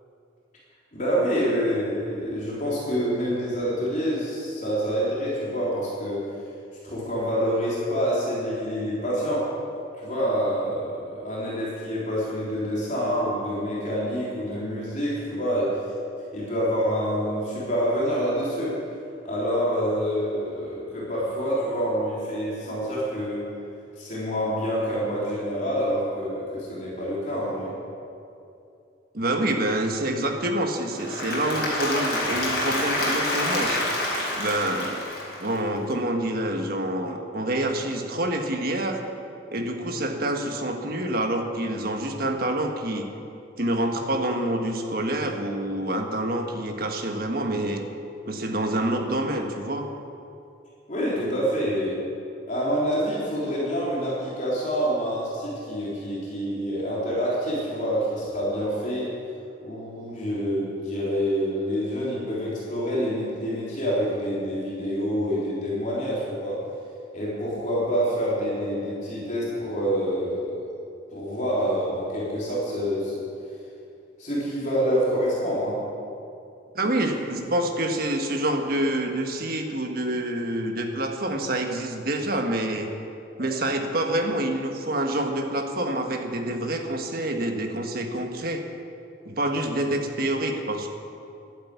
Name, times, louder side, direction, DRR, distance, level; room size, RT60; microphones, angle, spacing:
voice 1, 0.9-6.2 6.8-9.5 10.0-15.7 16.3-18.7 19.2-23.4 24.0-27.7 50.9-52.0 52.5-59.1 59.6-66.6 67.1-70.5 71.1-73.2 74.2-75.8 76.8-76.9 77.3-77.4 89.7-89.9, equal, 40° left, -7 dB, 3.8 m, -27 dB
voice 2, 29.1-33.8 34.3-35.0 35.4-39.0 39.5-43.1 43.6-47.8 48.3-49.9 76.7-82.9 83.4-88.6 89.2-90.9, right 1 dB, 55° right, 3 dB, 1.5 m, -27 dB
Applause / Crowd, 30.9-35.8, left 1 dB, 60° left, 4.7 m, -27 dB
12.0 x 12.0 x 8.4 m, 2.6 s
head